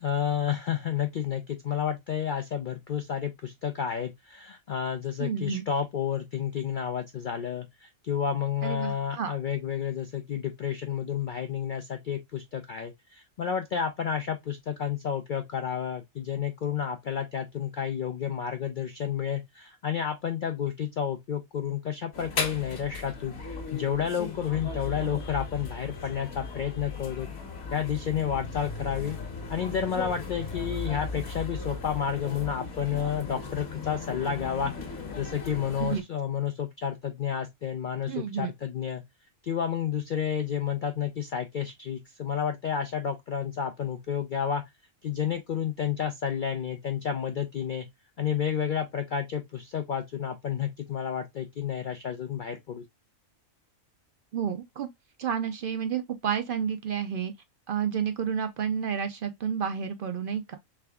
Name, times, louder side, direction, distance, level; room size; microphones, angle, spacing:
voice 1, 0.0-23.4 23.7-27.3 27.7-29.2 29.5-34.7 35.1-39.0 39.4-44.6 45.0-47.9 48.2-52.8, left 8 dB, 70° left, 0.4 m, -31 dB
voice 2, 5.2-5.6 8.6-9.3 35.8-36.0 38.1-38.5 54.3-54.9 55.2-57.3 57.7-60.6, right 7 dB, 60° right, 0.5 m, -30 dB
sound 1, 22.1-36.0, left 4 dB, 55° left, 1.2 m, -37 dB
3.5 x 3.3 x 3.4 m
omnidirectional pair, 1.4 m